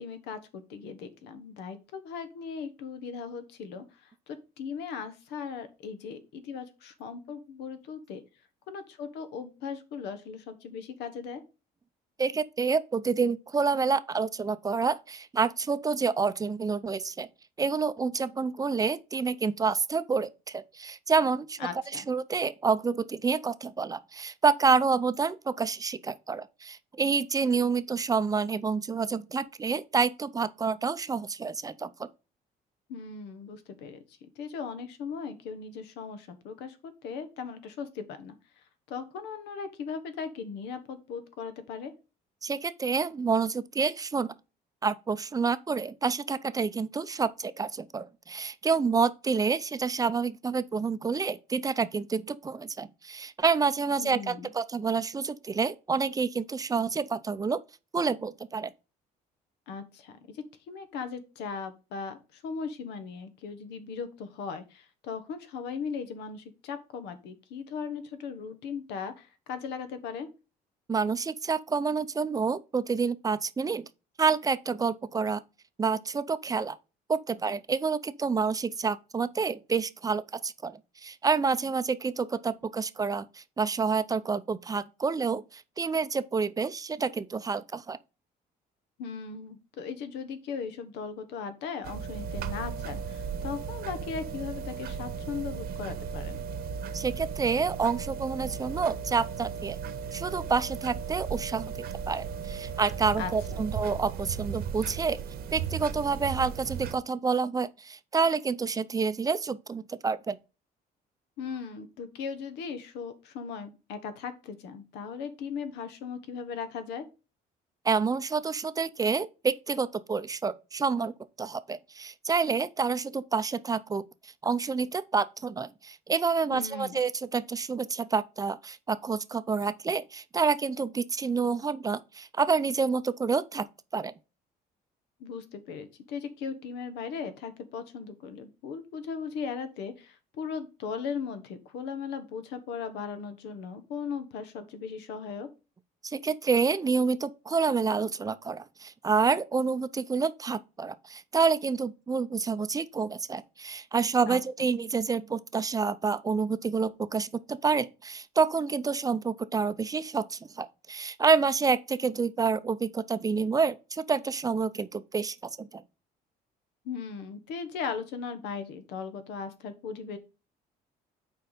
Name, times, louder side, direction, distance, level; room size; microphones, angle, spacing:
voice 1, 0.0-8.2 8.7-11.4 21.6-22.0 32.9-38.4 38.9-41.9 54.0-54.5 59.7-70.3 89.0-96.4 103.2-103.6 111.4-117.0 126.5-127.0 135.2-145.5 154.3-154.4 166.8-170.2, left 6 dB, 85° left, 1.3 m, -38 dB
voice 2, 12.2-17.3 17.6-21.6 21.9-32.1 42.4-44.3 44.8-57.6 57.9-58.7 70.9-73.9 74.2-75.4 75.8-76.8 77.1-88.0 96.9-99.8 100.1-101.7 102.1-105.2 105.5-110.4 117.8-121.1 121.4-133.7 133.9-134.1 146.0-165.8, right 5 dB, 20° right, 0.6 m, -28 dB
sound 1, 91.8-107.0, right 7 dB, 65° right, 1.1 m, -36 dB
6.7 x 4.6 x 5.2 m
cardioid pair, 110°, 17 cm